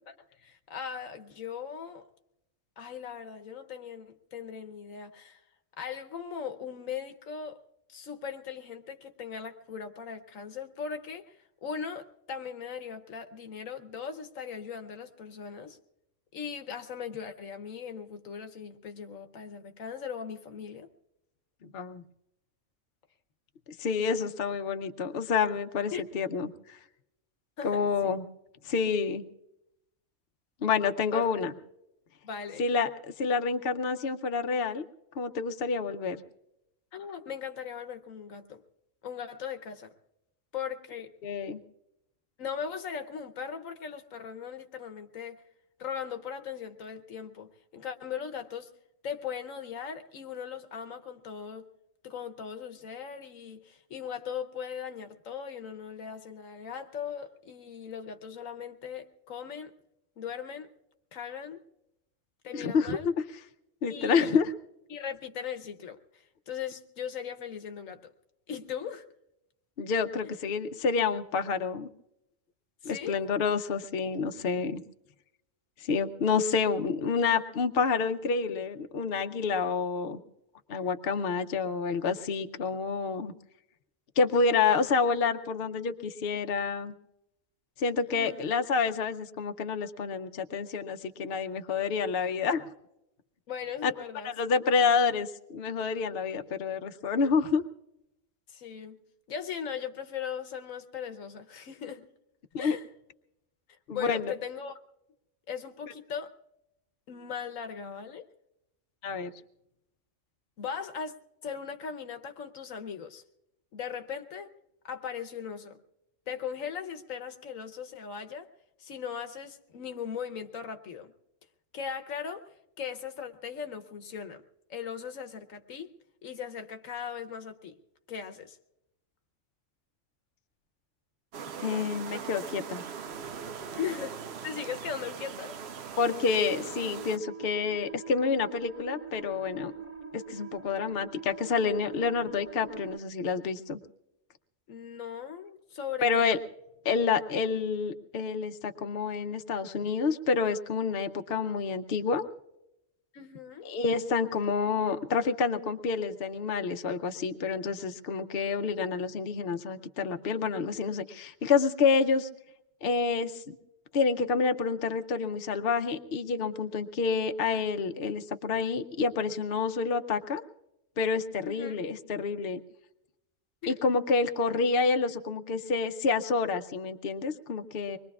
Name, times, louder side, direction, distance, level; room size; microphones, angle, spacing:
voice 1, 0.4-2.1 2.8-5.4 5.8-7.6 7.9-11.3 11.6-15.8 16.3-20.9 25.9-26.0 27.6-28.1 31.1-31.3 32.2-32.6 36.9-38.6 39.0-39.9 40.5-41.1 42.4-45.4 45.8-48.7 49.0-51.6 52.0-59.7 60.2-60.7 61.1-61.6 62.4-63.1 63.9-64.4 64.9-68.1 68.5-69.1 72.8-73.2 88.1-88.4 93.5-94.3 98.5-99.0 99.3-102.0 102.6-102.9 103.9-104.7 105.5-106.3 107.1-108.3 110.6-111.1 111.4-113.2 113.7-114.5 114.8-115.8 116.3-118.5 118.8-121.1 121.7-124.4 124.7-125.9 126.2-127.8 128.1-128.6 133.8-135.5 144.7-146.3 153.1-153.7 171.4-171.8 173.6-173.7, left 7 dB, 85° left, 1.3 m, -39 dB
voice 2, 21.6-22.0 23.8-26.8 27.6-28.2 28.7-29.2 30.6-31.5 32.6-32.9 33.2-34.8 35.2-36.2 41.2-41.6 62.5-63.1 63.8-64.5 69.8-71.9 72.8-74.8 75.8-80.2 80.7-83.3 84.2-86.9 87.8-92.6 93.8-93.9 94.2-97.6 102.5-102.8 103.9-104.3 109.0-109.3 131.6-132.8 136.0-139.7 140.1-143.8 146.0-146.4 146.8-152.2 153.6-162.3 162.8-163.6 163.9-170.4 171.0-172.6 173.7-178.0, left 5 dB, 55° left, 0.8 m, -28 dB
sound 1, 131.3-137.2, right 7 dB, 60° right, 0.9 m, -41 dB
sound 2, 133.0-143.0, right 5 dB, 40° right, 1.8 m, -45 dB
25.0 x 21.5 x 2.4 m
omnidirectional pair, 1.3 m